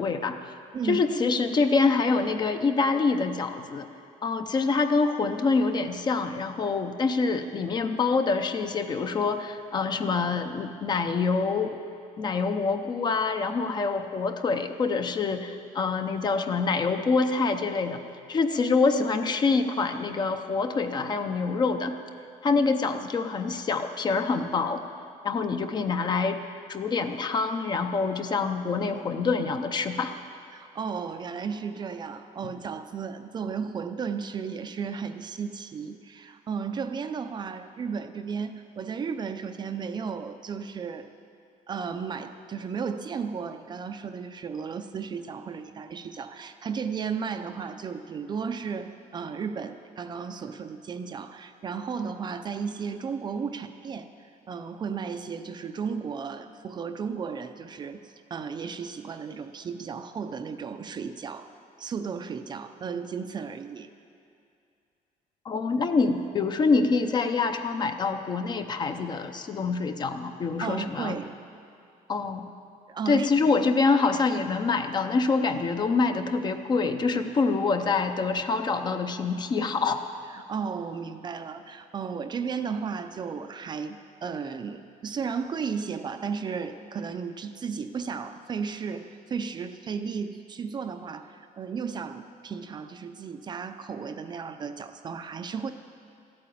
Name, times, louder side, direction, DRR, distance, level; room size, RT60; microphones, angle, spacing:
voice 1, 0.0-0.6 0.8-3.9 4.2-11.8 12.2-18.0 18.3-21.9 22.4-24.8 25.2-26.4 26.7-30.1 65.5-71.2 72.1-72.5 73.1-80.0, left 4 dB, 30° left, 8 dB, 0.6 m, -26 dB
voice 2, 0.7-1.1 30.5-41.1 41.7-54.1 54.5-61.5 61.8-63.9 70.6-71.3 72.9-73.3 80.3-95.7, right 6 dB, 30° right, 8 dB, 0.5 m, -34 dB
13.5 x 8.7 x 9.3 m, 2.5 s
cardioid pair, 175°, 15 cm